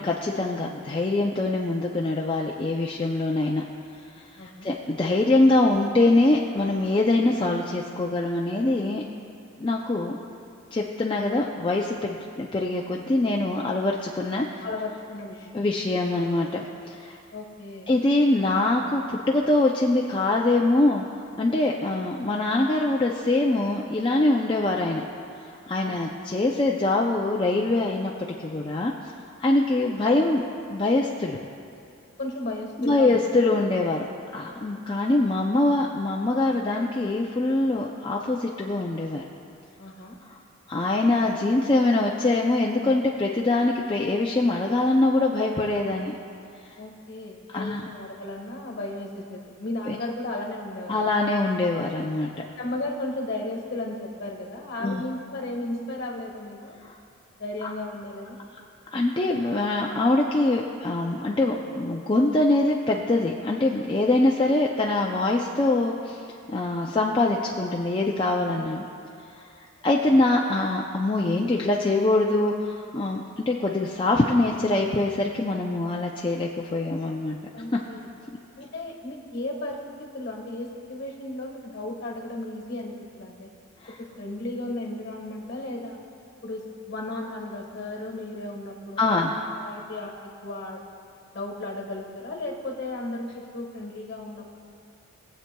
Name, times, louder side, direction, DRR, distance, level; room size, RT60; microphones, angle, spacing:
voice 1, 0.0-3.7 4.2-9.0 9.6-10.2 10.7-14.6 15.5-17.2 17.9-21.1 21.4-25.0 25.7-28.1 28.4-28.9 29.4-30.4 30.7-31.4 32.8-34.0 34.3-39.3 40.2-40.4 40.7-46.2 47.5-47.8 49.9-50.0 50.9-52.4 54.8-55.0 56.8-56.9 58.9-66.2 66.5-68.8 69.3-69.5 69.8-77.4 83.8-84.0 89.0-89.3, left 2 dB, 25° left, -1 dB, 0.4 m, -23 dB
voice 2, 4.4-4.7 14.6-15.6 17.3-17.9 25.8-26.1 32.2-33.2 34.4-34.6 39.8-40.2 46.8-51.1 52.6-56.8 57.4-58.5 68.5-68.7 70.1-70.2 77.5-78.1 78.6-83.5 83.9-86.0 86.4-89.3 89.6-90.1 90.4-90.8 91.3-94.5, left 2 dB, 50° left, 1 dB, 1.4 m, -35 dB
22.5 x 7.8 x 2.2 m, 2.5 s
head